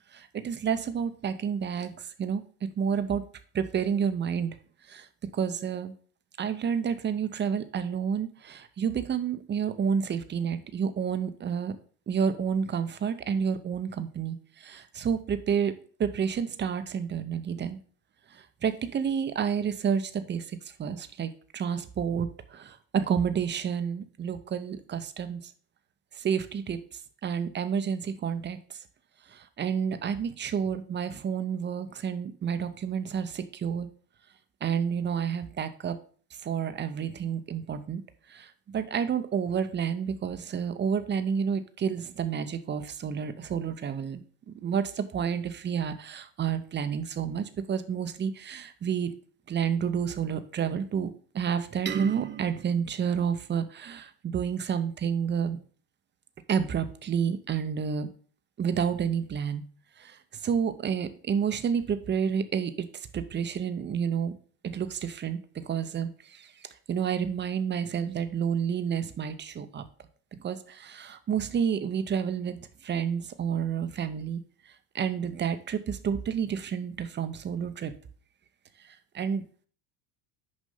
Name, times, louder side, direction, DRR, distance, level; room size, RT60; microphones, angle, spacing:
voice 1, 0.1-1.9 2.2-3.2 3.5-4.5 4.9-5.1 5.3-5.9 6.4-11.7 12.1-15.7 16.0-17.8 18.6-20.4 20.8-25.4 26.2-26.8 27.2-28.6 29.3-33.9 34.6-36.0 36.4-38.0 38.3-44.2 44.5-49.1 49.5-55.6 56.5-58.1 58.6-59.6 60.0-60.2 60.4-62.7 63.1-64.3 64.6-66.5 66.9-69.8 70.4-72.6 72.8-74.4 74.9-77.9 79.1-79.4, right 7 dB, 25° right, 11 dB, 0.7 m, -30 dB
6.5 x 5.2 x 5.4 m, 0.43 s
supercardioid pair, 115°, 48 cm